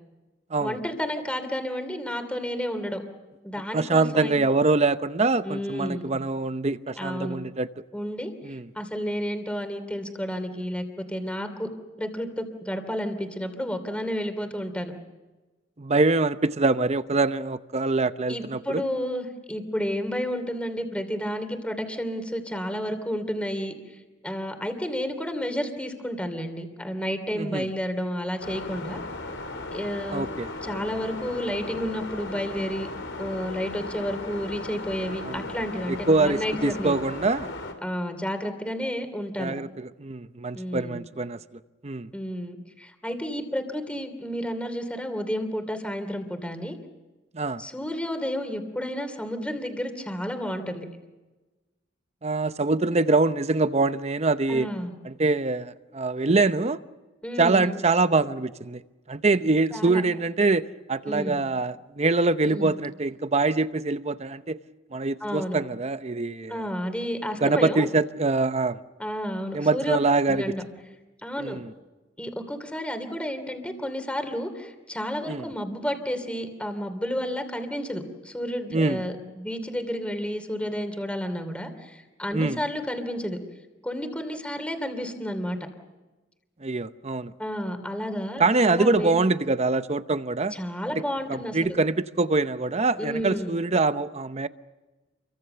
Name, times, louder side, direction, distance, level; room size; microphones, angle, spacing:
voice 1, 0.6-3.0 3.4-4.5 5.4-6.1 6.9-7.4 7.9-11.7 12.0-14.9 18.3-23.7 24.2-29.0 29.7-30.3 30.6-32.9 33.2-37.0 37.8-39.5 40.5-41.0 42.1-46.8 47.6-50.8 54.5-54.9 57.2-57.7 59.7-60.0 61.0-61.4 62.4-62.7 65.2-65.6 66.5-67.9 69.0-70.0 70.3-70.6 71.2-71.6 72.2-83.4 83.8-85.6 87.4-89.1 90.5-91.8 93.0-93.5, equal, 5° left, 2.9 m, -31 dB
voice 2, 3.7-7.7 8.4-8.6 15.8-18.8 27.4-27.7 30.1-30.5 35.2-35.4 35.9-37.5 39.4-41.4 41.8-42.1 47.3-47.6 52.2-54.7 55.0-56.8 57.4-58.8 59.1-64.6 64.9-66.6 67.4-68.8 69.5-70.5 71.4-71.7 75.3-75.5 78.7-79.0 82.3-82.6 86.6-87.3 88.4-90.5 91.3-94.5, right 3 dB, 35° right, 0.8 m, -24 dB
sound 1, 28.4-37.7, left 2 dB, 85° left, 3.4 m, -36 dB
28.0 x 24.0 x 6.8 m
head